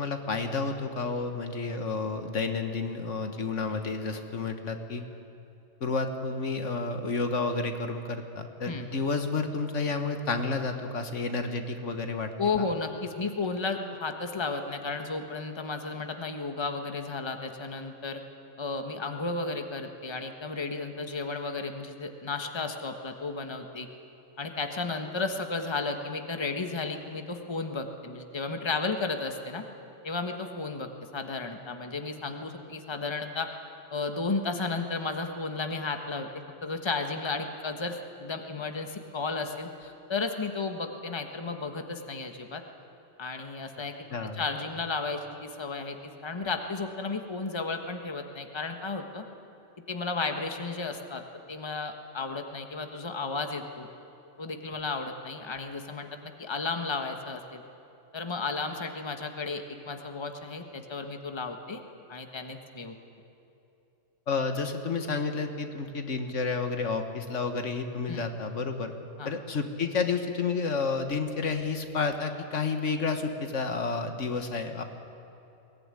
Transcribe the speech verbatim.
मला फायदा होतो का हो? म्हणजे अ, दैनंदिन अ, जीवनामध्ये जसं तुम्ही म्हटलात, की सुरुवात तुम्ही अ, योगा वगैरे करून करता. तर हं. दिवसभर तुमचा यामुळे चांगला जातो का? असं एनर्जेटिक वगैरे वाटते हो, का? हो. नक्कीच. मी फोनला हातच लावत नाही. कारण जोपर्यंत माझं म्हणतात ना, योगा वगैरे झाला, त्याच्यानंतर अ, मी अंघोळ वगैरे करते आणि एकदम रेडी नंतर जेवण वगैरे म्हणजे जे नाश्ता असतो आपला तो बनवते आणि त्याच्यानंतरच सगळं झालं, की मी एकदा रेडी झाली, की मी तो फोन बघते. म्हणजे जेव्हा मी ट्रॅव्हल करत असते ना, तेव्हा मी तो फोन बघते साधारणतः. म्हणजे मी सांगू शकते, की साधारणतः अ, दोन तासानंतर माझा फोनला मी हात लावते. फक्त तो चार्जिंगला आणि क जर एकदम इमर्जन्सी कॉल असेल, तरच मी तो बघते, नाहीतर मग बघतच नाही अजिबात. आणि असं आहे, की फक्त हां. चार्जिंगला लावायची जी सवय आहे तीच. कारण मी रात्री झोपताना मी फोन जवळ पण ठेवत नाही. कारण काय होतं, की ते मला व्हायब्रेशन जे असतात, तर ते मला आवडत नाही किंवा तो जो आवाज येतो, तो देखील मला आवडत नाही. आणि जसं म्हणतात ना, की अलार्म लावायचा असेल, तर मग अलार्मसाठी माझ्याकडे एक माझं वॉच आहे, त्याच्यावर मी तो लावते आणि त्यानेच मी उठते. अ, जसं तुम्ही सांगितलं, की तुमची दिनचर्या वगैरे ऑफिसला वगैरेही तुम्ही हं. जाता, बरोबर. हां. तर सुट्टीच्या दिवशी तुम्ही अ, दिनचर्या हीच पाळता, की काही वेगळा सुट्टीचा अ, दिवस आहे?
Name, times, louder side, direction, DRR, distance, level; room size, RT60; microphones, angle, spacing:
voice 1, 0.0-5.1 5.8-12.3 12.6-12.7 44.1-44.4 64.3-68.9 69.3-74.8, left 4 dB, 75° left, 6 dB, 1.8 m, -30 dB
voice 2, 12.4-18.2 18.6-23.9 24.4-29.6 30.0-33.5 33.9-36.3 36.6-42.6 43.2-44.0 44.2-49.2 49.9-51.2 51.5-53.9 54.4-57.6 58.1-61.8 62.1-62.9 68.1-68.3 69.2-69.3, left 3 dB, 20° left, 6 dB, 1.3 m, -33 dB
22.0 x 18.0 x 9.8 m, 2.8 s
omnidirectional pair, 1.3 m